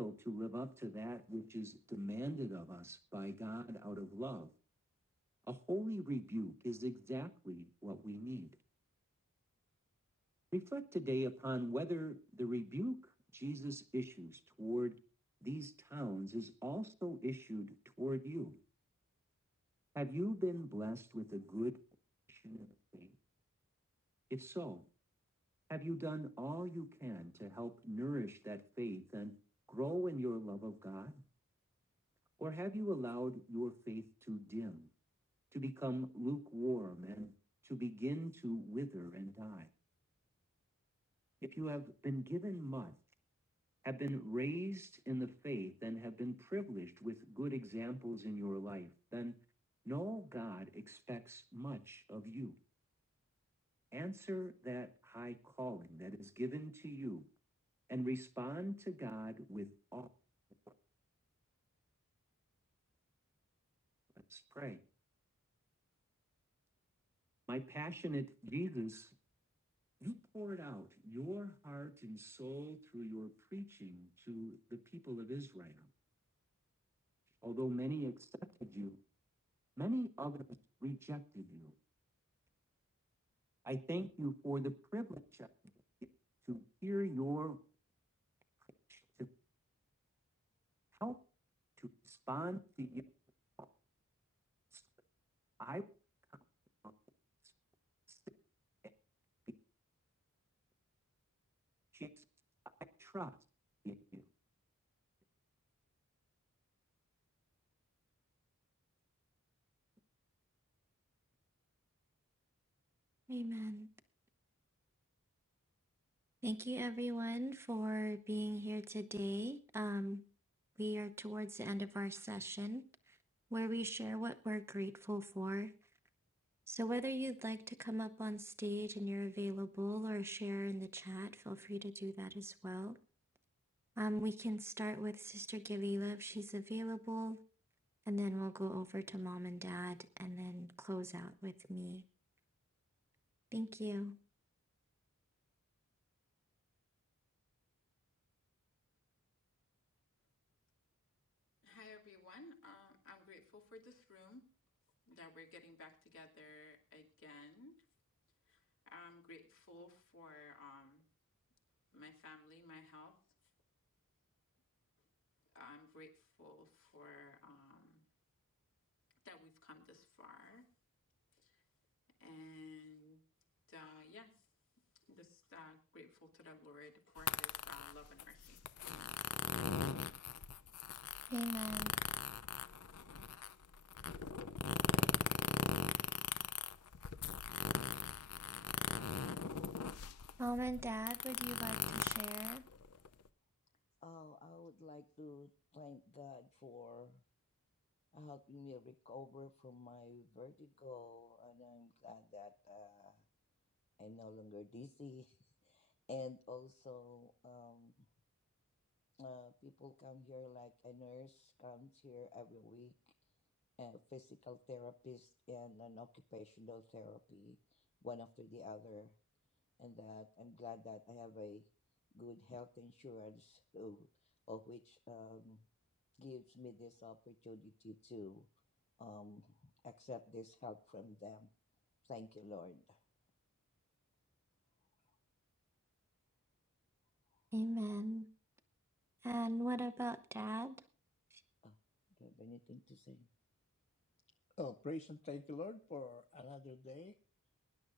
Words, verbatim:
to live up to that which is demanded of us by God out of love, a holy rebuke is exactly what we need. Reflect today upon whether the rebuke Jesus issues toward these towns is also issued toward you. Have you been blessed with a good portion of faith? If so, have you done all you can to help nourish that faith and grow in your love of God? Or have you allowed your faith to dim, to become lukewarm, and to begin to wither and die? If you have been given much, have been raised in the faith, and have been privileged with good examples in your life, then know God expects much of you. Answer that high calling that is given to you and respond to God with all. Let's pray. My passionate Jesus, you poured out your heart and soul through your preaching to the people of Israel. Although many accepted you, many others rejected you. I thank you for the privilege to hear your preach, to help to respond to you. I Jesus, I trust in you. Amen. Thank you, everyone, for being here today. Um, we are towards the end of our session where we share what we're grateful for. So whether you'd like to come up on stage and you're available or share in the chat, feel free to do that as well. Um, we can start with Sister Galila if she's available, and then we'll go over to Mom and Dad and then close out with me. Thank you. Hi, everyone. Um, I'm grateful for this room, that we're getting back together again. I'm grateful for um, my family, my health. I'm grateful for um, that we've come this far. And uh, yes, just uh, grateful to the Lord for his uh, love and mercy. Amen. Mom and Dad, would you like to share? Oh, I would like to thank God for helping me recover from my vertigo, and I'm glad that uh, I'm no longer dizzy. And also, um, uh, people come here, like a nurse comes here every week, a physical therapist and an occupational therapy, one after the other. And that I'm glad that I have a good health insurance, of, of which um, gives me this opportunity to um, accept this help from them. Thank you, Lord. Amen. And what about Dad? Oh, do you have anything to say? Oh, praise and thank you, Lord, for another day.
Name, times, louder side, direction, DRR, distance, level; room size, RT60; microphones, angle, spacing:
voice 1, 0.0-4.5 5.5-8.5 10.5-15.0 15.4-18.6 19.9-21.7 22.3-23.1 24.3-24.8 25.7-29.3 29.7-31.2 32.4-34.9 35.5-37.3 37.6-39.7 41.5-42.9 43.8-49.4 49.8-52.6 53.9-57.3 57.9-60.1 64.3-64.8 67.5-69.1 70.0-75.9 77.4-78.3 78.6-79.0 79.8-80.4 80.8-81.7 83.6-85.5 86.5-87.6 88.9-89.0 91.0-91.1 91.8-93.0 94.7-94.8 95.6-95.8 98.1-98.2 101.9-102.2 103.0-103.3 103.8-104.2 113.3-113.9 116.4-120.2 120.8-123.2 123.5-125.7 126.7-133.0 134.0-137.4 138.1-142.0 143.5-144.2 181.3-181.9 190.4-192.6 237.5-238.3 239.2-240.8 241.3-241.4, equal, 10° right, 10 dB, 0.8 m, -42 dB
voice 2, 151.6-154.5 155.1-157.7 158.5-161.0 161.9-163.3 165.5-168.1 169.2-170.7 171.3-171.6 172.2-173.2 173.7-174.5 174.9-178.6 178.9-179.2, left 3 dB, 65° left, 1 dB, 2.6 m, -57 dB
sound 1, 177.2-193.3, left 7 dB, 80° left, 0.6 m, -39 dB
voice 3, 194.0-197.2 198.1-203.2 204.0-207.9 209.2-212.9 213.8-219.1 219.8-221.7 222.1-225.6 226.2-228.5 229.0-231.5 232.0-233.0 241.6-241.8 242.2-243.3 244.6-247.1, left 3 dB, 30° left, 9 dB, 0.5 m, -51 dB
23.5 x 11.0 x 2.6 m, 0.36 s
head